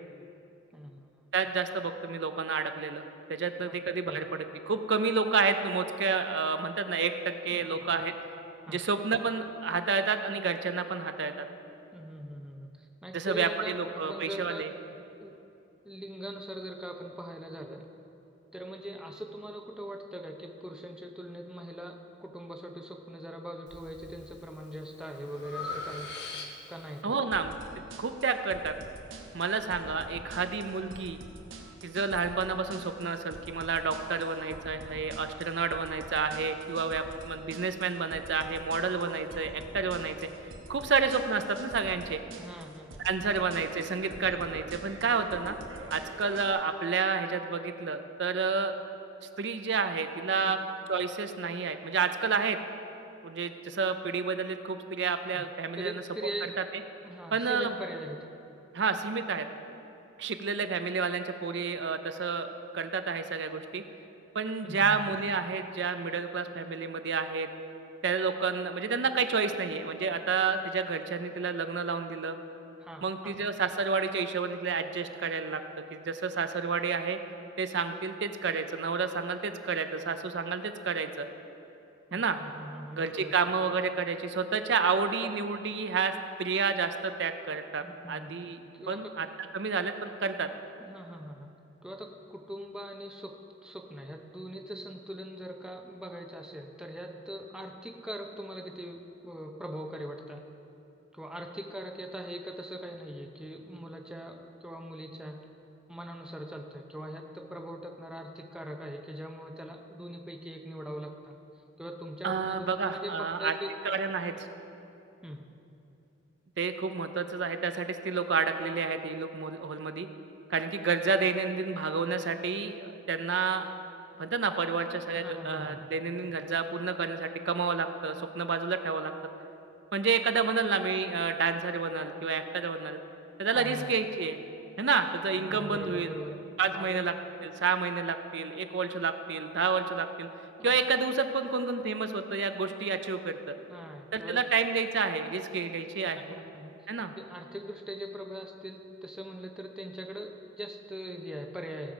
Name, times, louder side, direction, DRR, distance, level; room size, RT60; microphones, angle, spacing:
voice 1, 0.7-1.3 3.7-3.8 4.1-4.2 7.5-7.8 8.7-8.8 11.9-12.7 13.0-13.7 14.1-14.6 15.2-15.4 15.8-17.9 18.5-26.1 26.7-27.2 42.4-43.0 50.4-50.5 55.3-55.4 55.8-56.5 57.0-58.3 64.6-65.1 72.8-73.0 82.1-83.3 87.8-88.3 88.7-89.0 90.8-91.5 91.8-100.4 101.1-105.4 105.9-111.4 111.8-112.7 113.0-113.7 115.2-115.4 125.2-125.9 133.5-133.9 135.4-136.4 136.7-137.0 140.6-140.7 143.7-144.4 146.4-146.9 147.2-151.9, equal, 5° right, 2 dB, 0.6 m, -41 dB
voice 2, 1.3-3.0 3.3-8.1 8.7-11.4 13.1-14.7 27.0-28.7 29.3-31.2 31.8-40.2 40.7-42.2 43.0-45.6 45.9-48.7 49.4-50.6 50.9-52.6 53.2-56.0 57.3-57.7 58.7-59.5 60.2-63.8 64.3-67.5 68.0-72.4 73.0-75.6 75.9-77.2 77.6-81.3 82.1-82.4 83.0-86.1 86.4-88.6 88.9-90.5 112.2-113.6 113.8-114.5 116.6-120.1 120.5-123.7 124.2-129.1 129.9-133.0 133.4-134.4 134.8-136.1 136.6-137.1 137.4-140.3 140.6-143.5 144.1-146.4 146.9-147.1, right 5 dB, 60° right, 9 dB, 0.5 m, -30 dB
Breathing, 23.7-24.2 24.6-26.9, left 3 dB, 55° left, 1.2 m, -40 dB
sound 1, 27.3-46.5, right 2 dB, 80° right, 1.2 m, -46 dB
16.5 x 7.2 x 5.0 m, 2.8 s
head